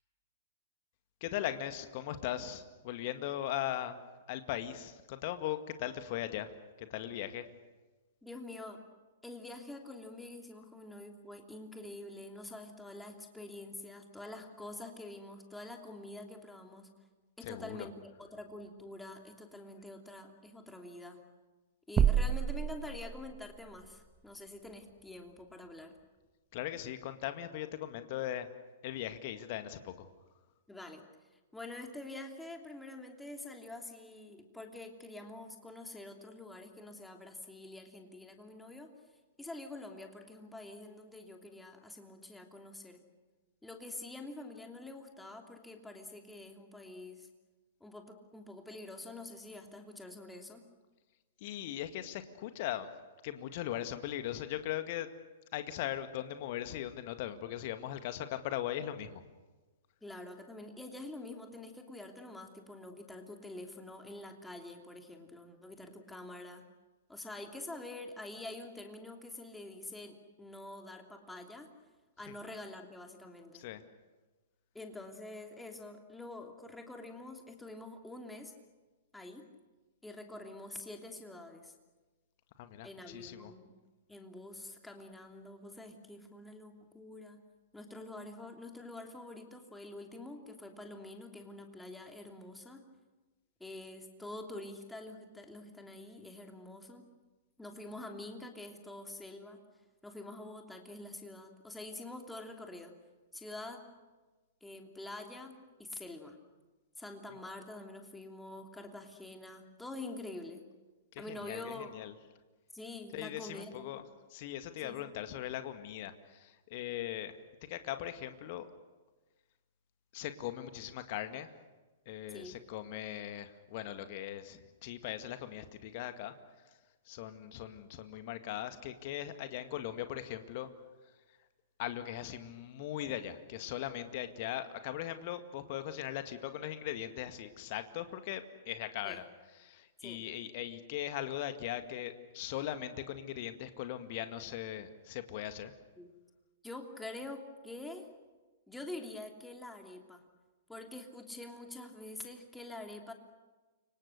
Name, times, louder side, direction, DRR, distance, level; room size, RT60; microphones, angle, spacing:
voice 1, 1.2-4.0 4.3-6.5 6.8-7.4 17.4-17.9 26.5-28.5 28.8-30.1 51.4-52.9 53.2-55.1 55.5-59.2 72.3-72.4 73.5-73.8 82.6-83.5 107.3-107.4 111.1-112.2 113.1-114.0 114.3-117.3 117.7-118.7 120.1-121.5 122.1-126.3 127.1-130.7 131.8-145.7, left 12 dB, 40° left, 9 dB, 2.0 m, -39 dB
voice 2, 8.2-8.8 9.2-16.9 17.4-21.2 21.9-26.0 30.7-31.0 31.5-38.9 39.4-43.0 43.6-47.3 47.8-50.7 60.0-66.6 67.1-71.7 72.2-73.6 74.7-78.5 79.1-79.5 80.0-81.7 82.8-83.7 84.1-87.4 87.7-92.9 93.6-97.0 97.6-99.6 100.0-102.9 103.3-103.9 104.6-106.4 107.0-110.7 111.2-112.0 112.7-114.0 114.8-115.1 122.3-122.6 139.0-139.2 140.0-140.2 146.0-146.1 146.6-148.1 148.7-150.2 150.7-153.1, left 2 dB, 5° left, 3 dB, 3.0 m, -46 dB
sound 1, 22.0-23.6, right 7 dB, 15° right, 1.2 m, -29 dB
29.5 x 25.0 x 6.6 m, 1.2 s
figure-of-eight pair, 105°, 0 cm